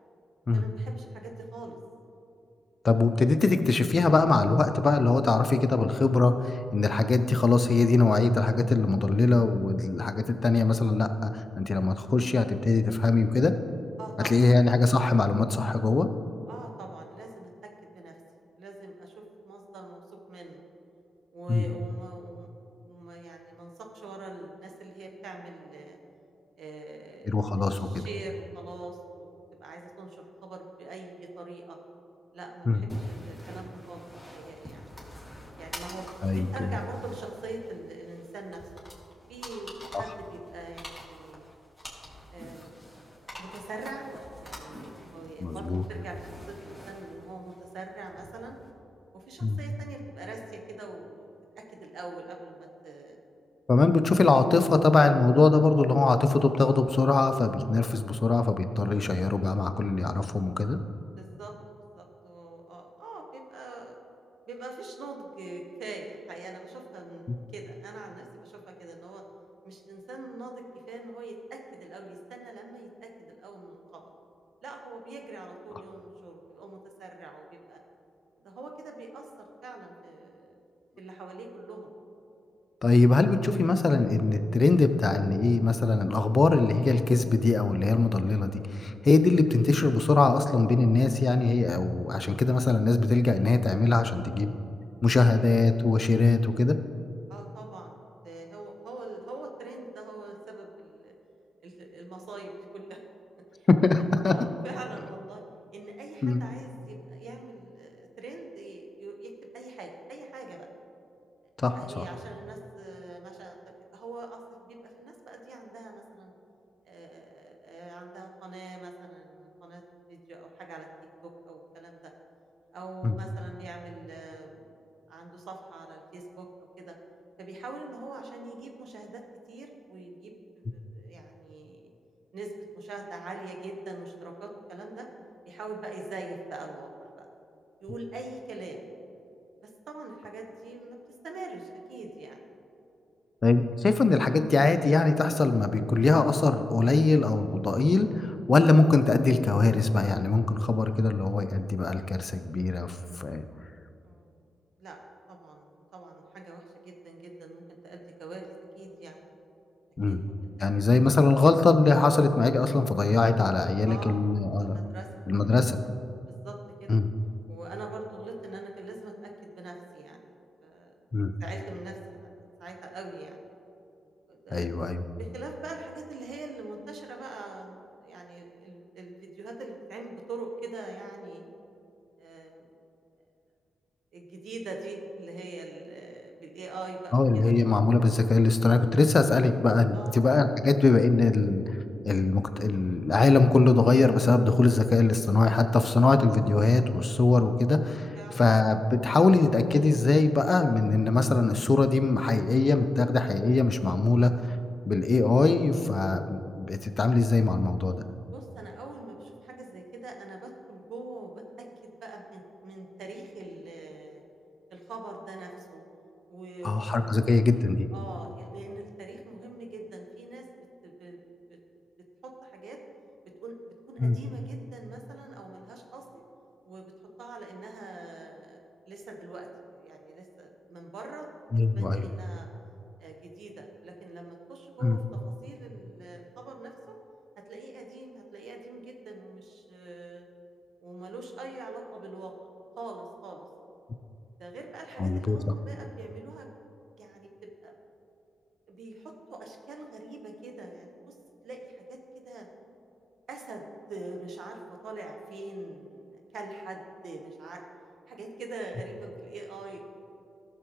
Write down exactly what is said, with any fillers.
إمم. أنا ما باحبش الحاجات دي خالص. طب وابتديتِ تكتشفيها بقى مع الوقت بقى، اللي هو تعرفي كده بالخبرة إن الحاجات دي خلاص هي دي نوعية الحاجات اللي مُضلِّلة والحاجات التانية مثلًا لأ، أنتِ لمّا تخشي هتبتدي تفهمي وكده؟ آه هتلاقيها طبعًا. يعني حاجة صح، معلومات صح جوّه؟ آه طبعًا، لازم أتأكد بنفسي، لازم أشوف مصدر موثوق منه، و إمم. وما وم وما يعني ما انساقش ورا الناس اللي هي بتعمل خير آآ وخلاص وكده. share وخلاص، وتبقى عايزة تنشر الخبر بأي طريقة، لأ ما إمم. باحبش ال الكلام ده خالص الحقيقة يعني. يعني ما هو دي أيوه. بترجع برضه لشخصية ال الإنسان نفسه، في حد صح. بيبقى يعني آمم متسرّع، يعني ب برضه مضبوط. بترجع لشخصية الإنسان إن هو متسرّع مثلًا، وفي إمم. شخصية تانية بتبقى راسية كده وبتتأكد الأول قبل ما ت كمان بتشوفي العاطفة تبع الموضوع ده برضه، اللي هو عاطفته بتاخده بسرعة، فبيتنرفز بسرعة، فبيضطر يشيّره بقى مع كل اللي يعرفهم وكده؟ بالضبط، بالضبط، و آه، آه، بيبقى بيبقى ما فيش نضج كفاية الحقيقة، أنا باشوفها إمم. من كده، أنا عن نفسي باشوفها كده، إن هو مش إنسان ناضج كفاية إن هو يتأكد الأول، يستنى لمّا يتأكد الأول من الخبر، لأ هو بيجري على طول صح. ينشر، بيبقى متسرع وبيبقى ده هو كده بيأثّر فعلًا في في اللي حواليه كلّهم. طيب هل بتشوفي مثلًا إن الtrend بتاع إن إيه، مثلًا الأخبار اللي هي الكذب دي أو اللي هي المُضلِّلة دي، هي دي اللي بتنتشر بسرعة أصلًا بين الناس يعني هي أو عشان كده مثلًا الناس بتلجأ إن هي تعملها عشان تجيب مشاهدات وشيرات وكده؟ آه طبعًا، ده هو هو ال هو الtrend ده هو سبب ال ال المصايب دي كلّها. آه فعلًا والله، إن أي حد إمم. عايز يبقى يعمل trend ي يكتب أي حاجة، أي حاجة بقى، صح، حقيقي صح. عشان الناس مثلًا ت هو أصل بيبقى في الناس بقى دي عندها مثلًا آآ، عندها قناة مثلًا قناة فيديو أو حاجة على التيك توك أو الكلام ده، أو إمم. مثلًا بيعمل آمم، عنده صفحة على الفيسبوك أو كده، فبيحاول إن هو عشان يجيب مشاهدات كتير ويجيب يعني نسبة مشاهدة عالية جدًا واشتراكات والكلام ده، بيحاول بقى يزيف بقى الواقع بقى، يقول أي كلام، بس طبعًا الحاجات دي ما بتستمرش أكيد يعني. طيب شايفة إن الحاجات دي عادي يعني تحصل ما بيكون ليها أثر قليل أو ضئيل والّا ممكن تأدي لكوارث بقى، يعني ممكن خبر كده اللي هو يأدي بقى لكارثة كبيرة في إمم. لأ، طبعًا، طبعًا حاجة وحشة جدًا، جدًا ممكن تأدّي كوارث أكيد يعني، أكيد إمم. ممكن يعني تأدّي زي مثلًا الغلطة اللي حصلت معاكِ أصلًا فضيّعت على عيالِك آه، ال في آه، المدرسة، المدرسة. بالضبط كده. إمم. وأنا برضه غلطت إن أنا كان لازم أتأكد بنَفْسي يعني، إمم. فزعلت من نَفْسي ح ساعتها أوي يعني. ده أيوه، أيوه. بخلاف بقى الحاجات اللي هي اللي منتشرة بقى يعني ال الفيديوهات اللي بتتعمل بطُرق كده يعني آمم الجديدة دي اللي هي ال بالAI بقى آه، اللي وكده. هي معمولة بالذكاء الاصطناعي، كنت لسه هاسألِك بقى أنتِ آه. بقى الحاجات بما إن ال المجت العالم كلّه اتغيّر بسبب دخول الذكاء الاصطناعي حتى في صناعة الفيديوهات والصور وكده، فعلًا. فبتحاولي تتأكدي إزاي بقى من إن مثلًا الصورة دي م حقيقية متاخدة حقيقية مش معمولة بالAI فبتتعاملي إزاي مع الموضوع ده؟ بُص، أنا أول ما باشوف حاجة زي كده، أنا بادخل جوّه وباتأكد بقى من من تاريخ ال الخبر ده نفسه، و آه، حركة ذكية جدًا دي. آه، لإن التاريخ مهم جدًا، في ناس بت ب بت بتحط حاجات بتكون بتكون إمم. قديمة جدًا مثلًا أو ما لهاش أصل، وبتحطها على إنها لسه دلوقتي، يعني لسه من برّه بتبان أيوه، أيوه. كأنها آآ جديدة، لكن لمّا تخش جوّه إمم. في تفاصيل ال الخبر نفسه، هتلاقيه قديم، هتلاقيه قديم جدًا ومش وما لوش أي علاقة بالواقع خالص، خالص. ده غير بقى الحاجات اللي مضبوط، صح. هم بقى بيعملوها ب يعني بتبقى بيحطّوا أشكال غريبة كده، يعني تبُص تلاقي حاجات كده أسد مش عارفة طالع فين، كَل حد مش عار حاجات كده غريبة بالAI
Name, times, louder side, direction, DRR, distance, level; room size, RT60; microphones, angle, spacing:
voice 1, 0.5-1.8 14.0-14.5 16.5-17.5 17.8-18.2 18.5-20.6 21.3-26.0 26.6-31.8 32.3-34.9 35.6-38.6 39.3-41.5 42.3-42.7 43.4-44.0 44.4-48.6 49.1-51.3 51.7-53.2 58.9-59.1 61.2-61.5 61.9-64.0 64.5-69.2 69.6-74.0 74.6-77.8 78.4-80.6 81.0-81.9 95.1-95.4 97.3-98.0 98.2-101.1 101.6-103.0 103.6-104.0 104.3-105.4 105.7-110.7 111.6-116.3 116.8-119.8 120.1-120.9 121.2-122.0 122.7-126.5 126.8-127.0 127.4-129.2 129.5-131.9 132.3-135.1 135.5-137.3 137.8-138.8 139.6-141.0 141.2-142.4 154.0-154.3 154.8-155.0 155.3-158.5 158.8-159.2 160.1-160.7 163.9-164.2 164.6-165.7 166.2-166.9 167.5-170.3 170.6-170.9 171.2-172.3 172.6-173.4 174.3-174.8 175.2-181.4 182.2-182.6 184.1-187.4 189.9-190.3 198.1-198.4 208.3-214.2 214.7-215.8 216.3-217.2 217.9-221.2 221.5-221.6 222.2-222.8 223.4-226.0 226.7-226.9 227.2-231.3 231.5-232.5 233.0-236.9 237.5-240.3 240.8-242.3 242.8-243.5 244.4-246.5 247.0-247.7 248.7-251.1 251.4-252.5 253.3-257.6 258.1-259.9, right 2 dB, 75° right, 3 dB, 1.0 m, -43 dB
voice 2, 2.8-11.3 11.6-13.5 14.2-16.1 21.5-21.6 27.3-28.0 32.7-32.8 36.2-36.5 39.9-40.0 45.4-45.8 49.4-49.6 53.7-60.8 67.3-67.4 82.8-94.5 95.0-96.8 103.7-104.4 106.2-106.4 111.6-112.0 123.0-123.1 143.4-153.4 160.0-160.2 160.6-164.8 165.3-165.8 166.9-167.1 171.1-171.3 174.5-175.0 187.1-191.6 192.1-204.3 204.9-208.0 216.6-217.9 224.0-224.2 231.5-232.1 234.8-235.0 245.0-245.4, left 3 dB, 50° left, 9 dB, 0.6 m, -22 dB
sound 1, 32.9-48.7, left 1 dB, 5° left, 2.2 m, -47 dB
13.0 x 6.6 x 3.1 m, 2.7 s
supercardioid pair, 55°, 0 cm